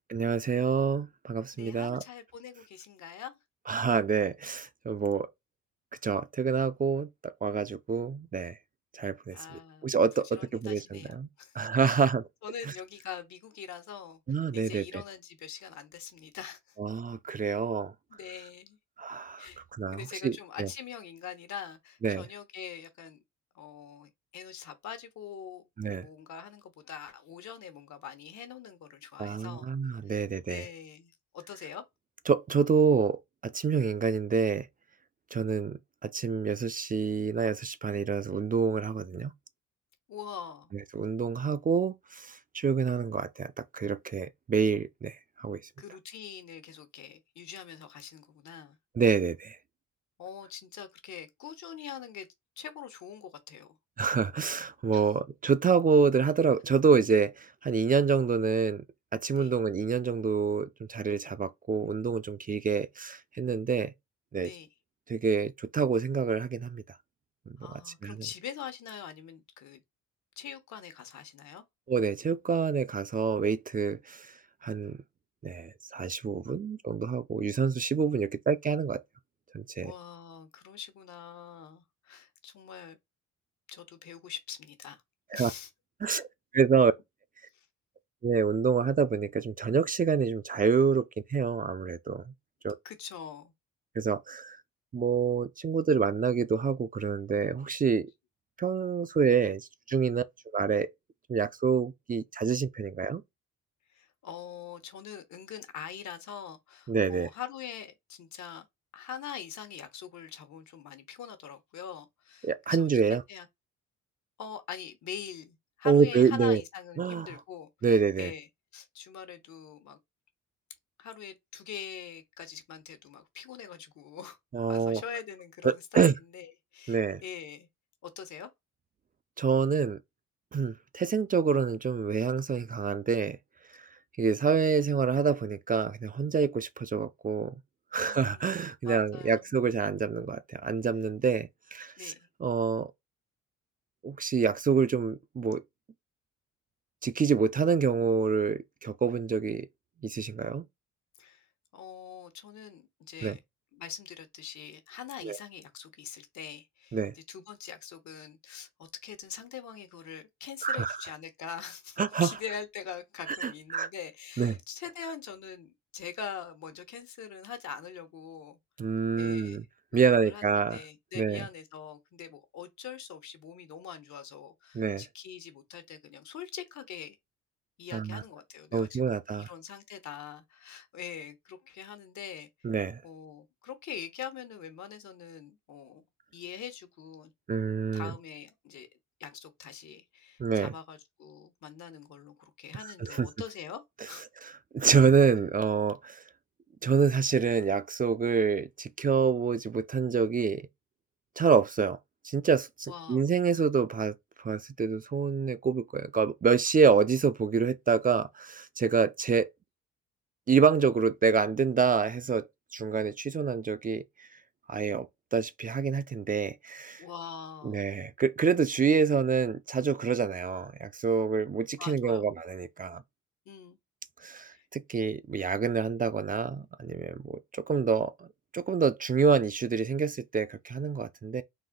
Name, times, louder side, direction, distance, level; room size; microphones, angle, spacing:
voice 1, 0.1-2.0 3.7-5.3 6.0-8.6 8.9-11.3 11.5-12.2 14.3-15.0 16.8-17.9 19.0-20.7 22.0-22.3 25.8-26.1 29.2-30.6 32.3-34.7 35.3-39.3 40.9-45.6 49.0-49.6 54.0-58.8 59.1-63.9 64.3-64.5 65.1-66.8 67.6-68.2 71.9-74.3 74.6-75.0 75.4-79.0 79.5-79.9 85.3-85.5 86.0-86.3 86.5-86.9 88.2-92.3 92.6-92.7 94.0-94.6 94.9-98.1 98.6-100.2 100.5-100.9 101.3-103.2 106.9-107.3 112.4-113.2 115.8-116.6 117.0-117.3 117.8-118.3 124.5-125.0 125.6-126.1 126.9-127.2 129.4-130.0 130.5-133.4 134.2-137.5 137.9-142.1 142.4-142.9 144.0-145.6 147.0-149.7 150.0-150.6 153.2-153.4 155.2-155.4 156.9-157.1 160.6-161.0 162.0-162.4 163.3-163.9 164.4-164.5 168.8-169.6 169.9-170.8 171.2-171.4 174.7-175.0 177.9-178.2 178.7-179.5 182.6-183.0 187.5-188.1 190.4-190.7 192.8-193.3 194.4-196.2 196.8-200.6 201.4-202.0 202.2-209.5 210.5-212.5 212.7-214.0 214.7-217.0 217.6-223.0 224.2-228.3 228.5-231.4, right 6 dB, 30° right, 0.4 m, -27 dB
voice 2, 1.5-3.4 9.3-9.9 10.3-11.6 11.8-12.0 12.4-16.8 18.1-18.8 19.4-19.6 19.9-23.2 23.5-25.7 26.0-29.7 30.1-30.2 30.5-31.8 40.1-40.7 45.8-48.8 50.2-52.3 52.6-53.7 54.9-55.1 59.4-59.5 64.4-64.7 67.6-69.8 70.4-71.6 79.8-83.0 83.7-85.0 85.3-85.7 86.2-86.3 92.8-93.5 103.9-108.7 108.9-113.5 114.4-118.5 118.7-120.0 121.0-124.4 124.7-127.7 128.0-128.5 137.9-138.5 138.9-139.5 142.0-142.3 151.2-151.5 151.7-153.4 153.7-168.6 169.2-169.6 169.9-170.4 170.7-177.2 177.8-182.5 183.0-186.0 186.3-187.3 187.9-188.9 189.2-194.3 202.9-203.2 217.0-217.9 221.8-222.3 223.5-223.8 224.5-224.6, left 8 dB, 70° left, 1.1 m, -43 dB
4.0 x 2.6 x 3.7 m
cardioid pair, 90°, 30 cm